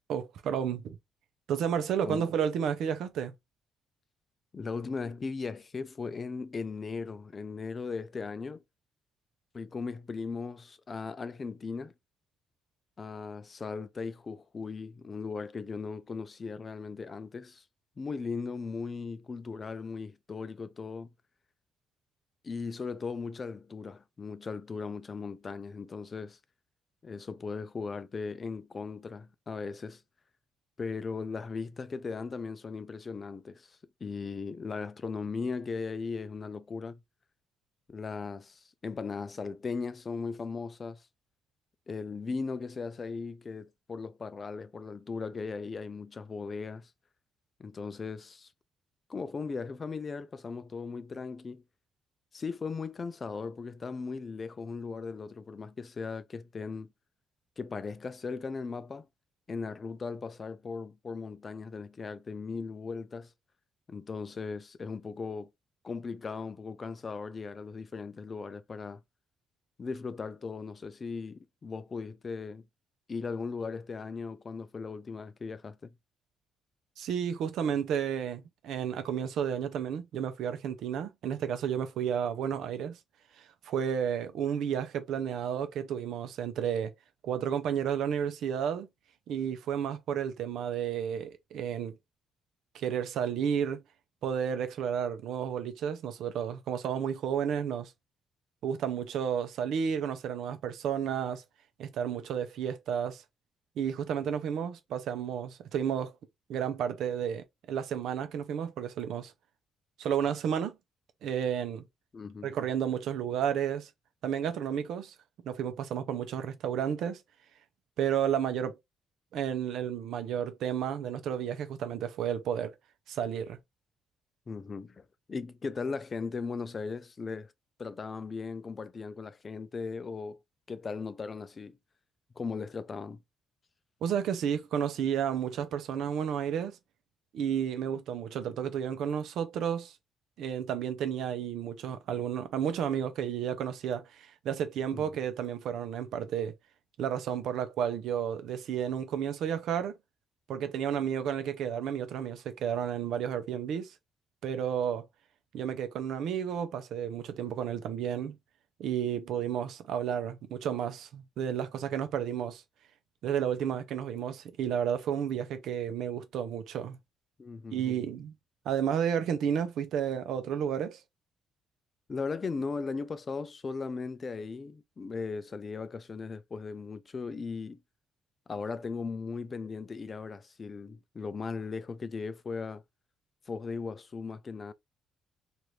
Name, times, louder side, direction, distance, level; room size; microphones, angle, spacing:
voice 1, 0.1-1.0 1.5-3.3 77.0-83.0 83.4-86.9 87.2-88.9 89.3-92.0 92.7-93.8 94.2-97.9 98.6-101.4 101.8-103.2 103.8-106.2 106.5-109.3 110.0-110.7 111.2-111.8 112.4-113.9 114.2-115.1 115.4-117.2 118.0-118.8 119.3-122.7 123.1-123.6 134.0-136.8 137.3-139.9 140.4-146.5 147.0-150.0 150.5-153.9 154.4-155.1 155.5-158.4 158.8-162.6 163.2-167.0 167.7-168.3 168.7-171.0, right 8 dB, 80° right, 0.6 m, -32 dB
voice 2, 4.5-8.6 9.5-11.9 13.0-17.6 18.0-21.1 22.4-26.4 27.0-30.0 30.8-37.0 37.9-41.0 41.9-46.9 47.6-48.5 49.1-51.6 52.3-56.9 57.6-59.1 59.5-63.3 63.9-65.5 65.8-69.0 69.8-72.6 73.1-75.8 112.1-112.5 124.5-127.5 127.8-130.4 130.7-131.8 132.4-133.2 144.9-145.1 167.4-167.8 172.1-177.8 178.5-182.8 183.5-184.7, left 4 dB, 35° left, 0.4 m, -38 dB
2.8 x 2.5 x 3.1 m
cardioid pair, 90°, 0 cm